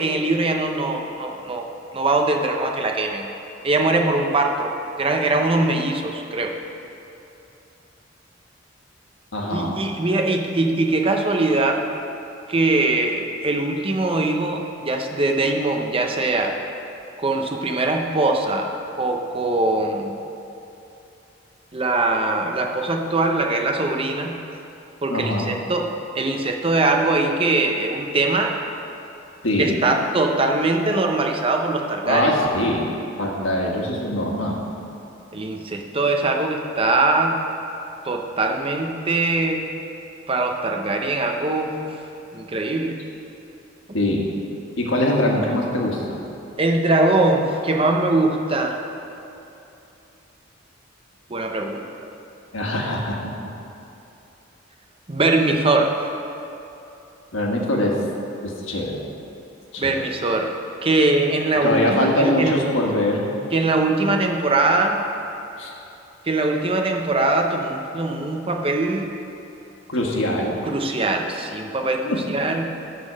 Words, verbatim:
En el libro ella no, no, no, no, no va donde el dragón que la quemen. Ella muere por un parto. Eran, eran unos mellizos, creo. Uh-huh. y, y, mira, y, y, y qué casualidad que el último hijo ya de Daemon, ya sea con su primera esposa o con la, la esposa actual, la que es la sobrina, porque uh-huh. el incesto, el incesto es algo ahí que es un tema sí. que está totalmente normalizado por los Targaryen. Ah, sí, para ellos eso es normal. El incesto es algo que está totalmente para los Targaryen algo increíble. Sí. ¿Y cuál es el dragón que más te gusta? El dragón que más me gusta. Buena pregunta. Vermisor. Vermisor es, es chévere. Vermisor. Que en la última en, que en la última temporada. Que en la última temporada tomó un papel crucial. Crucial, sí, un papel crucial.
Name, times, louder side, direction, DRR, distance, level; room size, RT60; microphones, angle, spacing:
voice 1, 0.0-1.7 1.9-3.3 3.6-4.7 5.0-6.6 9.5-11.9 12.5-16.6 17.2-20.1 21.7-24.4 25.0-28.5 29.6-32.3 35.3-37.4 38.0-39.7 40.3-41.9 42.3-43.0 46.6-48.8 51.3-51.8 55.1-56.0 59.8-60.5 60.8-62.6 63.5-65.0 66.3-69.1 70.6-72.7, right 2 dB, 30° right, 3 dB, 0.7 m, -22 dB
voice 2, 9.3-9.8 25.1-25.5 29.4-29.8 32.0-32.9 33.2-34.6 43.9-44.3 44.8-46.2 52.5-53.3 57.3-58.0 58.4-59.1 59.7-60.0 61.6-63.3 65.6-65.7 69.9-70.5 72.0-72.2, left 1 dB, 75° left, -1 dB, 1.4 m, -22 dB
11.5 x 3.9 x 7.4 m, 2.8 s
head